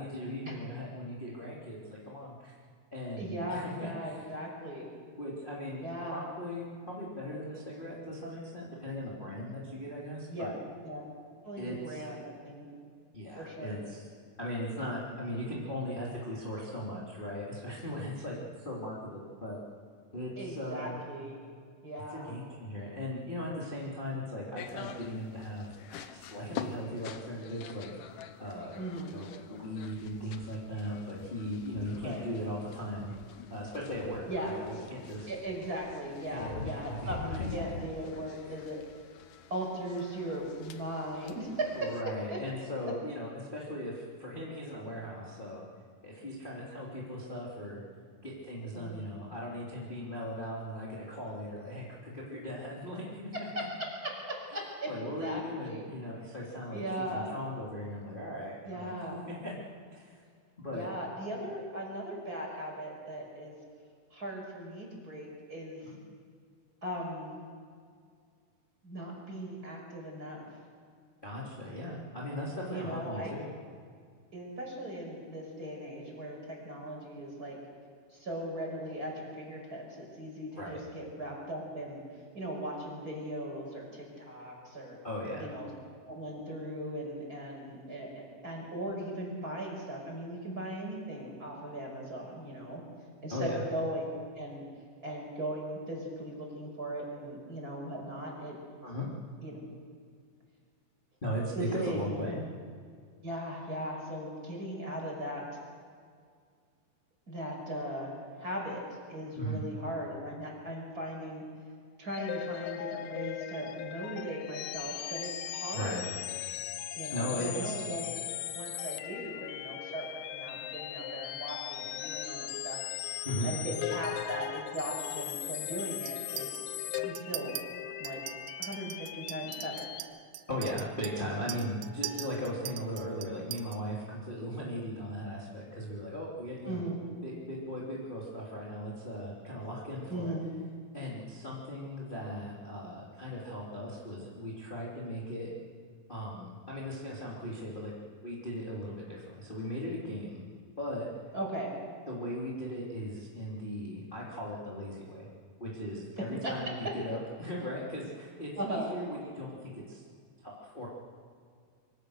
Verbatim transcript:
to be when you ha when you get grandkids, like, come on. And Yeah, yeah, exactly. which, I mean, Yeah. probably probably better than a cigarette to some extent, depending on the brand that you get, I guess, Yeah, but yeah. Definitely the it's brand, I think, for Yeah, sure. it's I mean, it's not I mean, you can only ethically source so much, right? Especially when it's, like, so marketed, but it's, uh Exactly. it's a Yeah. game changer, and, you know, at the same time, it's like, I've tried getting them to have slightly healthier alternatives, like, uh, you Mhm. know, weed and things like that, but he you know, you can't do it all the time, uh, especially at work, Yeah. right? You can't just E exactly, yeah, go yeah, it's something you can't do at work 'cause it alters your mind. Right, and so, you know, especially if for him, he's in a warehouse, so if he's trying to tell people stuff or get things done, you Mhm. know, I don't need him being mellowed out, and then I get a call later, like, "Hey, come pick up your dad." Like like, "What were you doing?" Exactly. You know, he starts sounding like Cheech and Yeah. Chong over here, I'm like, "Alright," like Yeah. but Yeah, the other another bad habit that is hard for me to break is, um not being active enough. Gotcha, yeah. I mean, that's definitely You a hard know, one I too. especially in this day and age where technology is, like, so readily at your fingertips, it's easy to Right. just get wrapped up in, you know, watching videos or TikToks or, Oh, you yeah. know, scrolling through and and a a and or even buying stuff, I mean, you can buy anything off of Amazon, you know, Oh, instead yeah. of going and and going and physically looking for it and, you know, whatnot, it Uh-huh. you kn No, it's it This goes a day long way. Yeah, yeah, so getting out of that that, uh, habit is Mhm. really hard, and I'm ha I'm finding trying to find different ways to motivate myself, but it's Right. hard, you know, No, 'cause I know it's once once I do, you know, start working out and getting out there and walking and doing all this stuff Mhm. and get past that exhaustion from doing it, it you feel, like, a hundred and fifty times better. Oh, yeah, big time, I mean, j just like I was saying a little earlier, like, me and my wife completely one eightied on that aspect 'cause we were like, "Oh, we got, you know, Mhm. big big boy, big girl stuff right now, let's, uh, kinda lock in for it." Mhm. And something that, uh, kind of helped us was we tried to make it, um I mean, this is gonna sound cliche, but, like, we did it a little bit differently. So we made it a game, but Okay. the way we did it is in the I call it the lazy way, which is every time you get up right? 'Cause it's Uh-huh. easier when you don't think it's tough or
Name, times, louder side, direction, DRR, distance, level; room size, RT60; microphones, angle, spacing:
voice 1, 0.0-2.6 2.9-4.3 5.2-5.8 6.1-10.5 11.6-12.1 13.1-14.1 14.4-19.6 20.1-21.0 22.1-27.9 28.4-28.7 29.1-33.1 33.5-35.3 36.3-37.7 41.7-45.6 46.0-47.8 48.2-53.3 54.9-56.8 57.1-58.9 59.3-59.5 59.9-60.2 60.6-60.9 65.8-66.0 71.2-73.5 80.5-80.8 85.0-85.4 93.3-93.6 98.8-99.1 101.2-102.4 109.4-109.6 115.7-116.0 117.1-117.8 123.2-123.5 130.5-136.8 137.2-140.3 140.9-145.5 146.1-147.9 148.2-150.4 150.8-151.1 152.1-155.3 155.6-160.0 160.4-160.9, equal, 15° left, -5 dB, 3.0 m, -38 dB
voice 2, 3.2-4.9 5.8-6.2 10.3-10.5 10.8-11.0 11.4-12.7 13.4-13.8 20.4-21.4 21.8-22.3 28.8-29.1 31.9-32.3 34.3-34.5 35.3-38.8 39.5-41.9 42.3-42.4 48.7-49.1 53.3-54.9 55.2-55.9 56.7-57.4 58.6-59.2 60.7-63.5 64.1-65.9 66.8-67.3 68.8-70.5 72.7-73.3 74.3-77.6 78.1-82.0 82.3-85.0 85.4-85.7 86.1-92.8 93.2-94.0 94.4-94.6 95.0-98.6 99.4-99.6 101.5-102.2 103.2-105.4 107.3-108.8 109.1-111.4 112.0-116.0 116.9-118.1 118.5-122.8 123.4-126.5 127.0-127.5 128.0-128.2 128.6-129.9 131.5-131.6 136.6-137.0 140.1-140.5 151.3-151.7 156.2-156.9 158.6-158.9, right 1 dB, 25° right, -1 dB, 5.9 m, -38 dB
sound 1, 24.6-42.0, left 7 dB, 70° left, 2.4 m, -46 dB
sound 2, 112.1-130.0, left 12 dB, 85° left, 2.8 m, -38 dB
Chink clink, 126.1-126.6 126.9-127.6 128.0-133.8, right 13 dB, 90° right, 2.7 m, -42 dB
26.0 x 24.0 x 6.6 m, 2.1 s
omnidirectional pair, 4.4 m